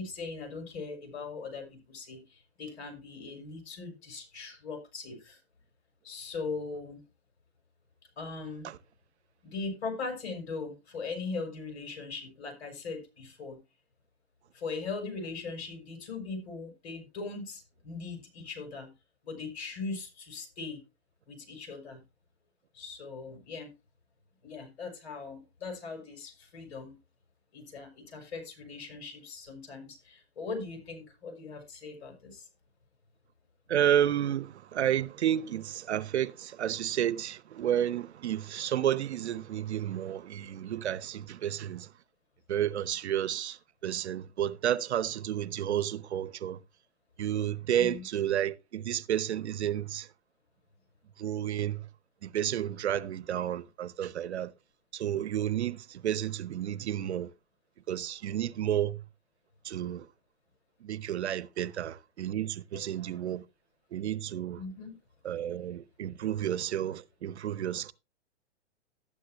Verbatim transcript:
saying I don't care about what other people say, they can be a little destructive. So um the proper thing though for any healthy relationship, like I said before, for a healthy relationship, the two people they don't need each other, but they choose to stay with each other. So yeah, yeah, that's how that's how this freedom it uh, it affects relationships sometimes. But what do you think? What do you have to say about this? Um, I think it affects, as you said, when if somebody isn't needing more, you look as if the person is a very unserious person. But that has to do with the hustle culture. You tend Mm, to like if this person isn't growing, the person will drag me down and stuff like that. So you need the person to be needing more because you need more to make your life better. You need to put in the work. You need to mhm. um improve yourself, improve your skill.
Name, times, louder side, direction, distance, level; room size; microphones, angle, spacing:
voice 1, 0.0-2.2 2.6-5.4 6.0-7.0 8.2-8.7 9.4-13.6 14.5-18.9 19.2-20.8 21.3-22.0 22.7-23.7 24.4-27.0 27.5-32.5 47.8-48.0 62.7-63.3 64.6-64.9, left 4 dB, 70° left, 5.9 m, -40 dB
voice 2, 33.7-41.9 42.5-46.6 47.2-50.1 51.2-51.9 52.2-54.5 54.9-57.3 57.9-59.0 59.6-60.1 60.8-63.4 63.9-64.6 65.2-67.9, right 10 dB, 80° right, 0.9 m, -31 dB
12.5 x 10.0 x 2.9 m
hypercardioid pair, 135°, 33 cm